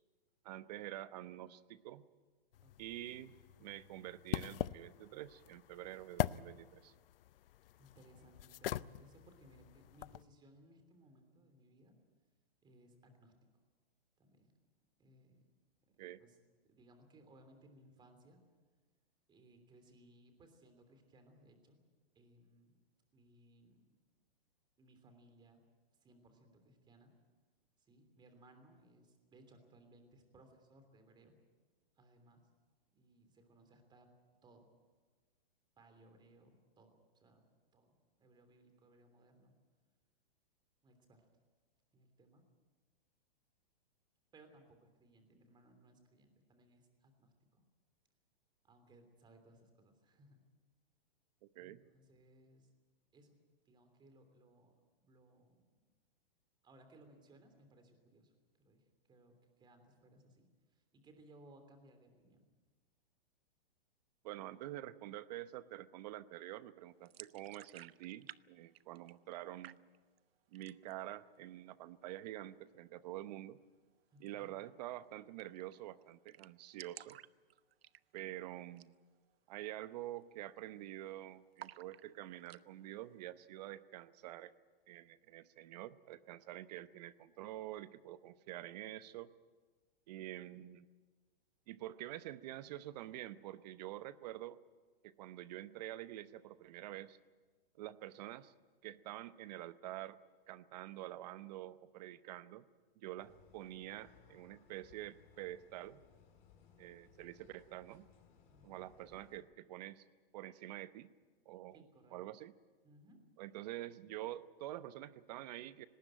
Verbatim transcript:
Antes era agnóstico y me convertí en el dos mil veintitrés, en febrero de dos mil veintitrés. Interesante, interesante eso porque mira que mi posición en este momento de mi vida es agnóstico también. Eh, Okay. Pues digamos que obviamente en mi infancia eh, crecí pues siendo cristiano, de hecho. Em, mi, mi familia cien por ciento cristiana, ¿sí? Mi hermano es, de hecho actualmente es profesor de hebreo, además, y se conoce hasta todo, paleo hebreo, todo, o sea, todo, hebreo bíblico, hebreo moderno, un experto en el tema, pero tampoco es creyente, mi hermano no es creyente, también es agnóstico, aunque sabe todas esas cosas. Okay. Entonces, eso, digamos que lo, lo, lo, ahora que lo mencionas, me pareció curioso que, lo dije, que, que antes fueras así. ¿Y qué te llevó a cambiar de opinión? Bueno, antes de responderte esa, te respondo la anterior. Me preguntaste cómo me sentí eh, cuando mostraron mi cara en una pantalla gigante frente a todo el mundo. Y la verdad estaba bastante nervioso, bastante ansioso, pero hay algo que he aprendido en todo este caminar con Dios y ha sido a descansar en, en el Señor, a descansar en que Él tiene el control y que puedo confiar en eso. Y, ¿y por qué me sentí ansioso también? Porque yo recuerdo que cuando yo entré a la iglesia por primera vez, las personas que estaban en el altar cantando, alabando o predicando, yo las ponía en una especie de pedestal, eh, se le dice pedestal, ¿no? Como a las personas que, que pones por encima de ti, o, sí, o algo así. Uh-huh. Entonces yo, todas las personas que estaban ahí, que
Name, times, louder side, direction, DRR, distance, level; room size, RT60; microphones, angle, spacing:
voice 1, 0.4-2.0 2.8-3.3 3.6-6.9 16.0-16.2 51.4-51.8 64.2-69.8 70.5-73.6 74.2-77.2 78.1-79.0 79.5-84.5 84.9-89.3 90.1-90.9 91.7-94.6 95.0-97.2 97.8-98.5 98.8-100.2 100.5-102.6 103.0-106.0 106.8-108.1 108.6-110.0 110.3-111.1 111.5-111.8 112.1-112.5 113.4-115.8, right 14 dB, 45° right, 15 dB, 0.9 m, -47 dB
sound 1, 2.5-10.2, left 13 dB, 70° left, 0.6 m, -43 dB
voice 2, 2.6-3.1 7.8-11.9 12.6-13.3 14.2-14.5 15.0-15.4 16.2-16.4 16.6-18.4 19.3-21.8 22.1-22.8 23.1-23.9 24.8-25.7 26.0-27.1 27.8-31.3 32.0-32.4 32.9-34.1 34.4-34.7 35.8-37.5 37.7-39.5 40.8-41.2 41.9-42.4 44.3-47.6 48.6-50.4 51.6-52.7 53.1-53.4 53.6-55.6 56.6-58.3 58.6-62.5 74.1-74.5 108.5-109.0 111.7-112.2 112.8-113.2, right 1 dB, 15° right, 7 dB, 3.1 m, -64 dB
sound 2, 67.1-68.4 68.7-69.4 69.6-70.2 70.5-71.1 71.4-71.5 71.8-72.5 74.2-74.3 74.6-74.7 74.9-75.0 75.4-75.7 76.0-76.1 76.3-78.3 78.7-79.0 79.3-79.4 80.0-80.2 80.5-81.1 81.6-82.6, right 11 dB, 80° right, 0.7 m, -55 dB
sound 3, 103.2-109.4, left 7 dB, 50° left, 7.0 m, -65 dB
19.0 x 18.5 x 9.1 m, 1.4 s
hypercardioid pair, 145°, 30 cm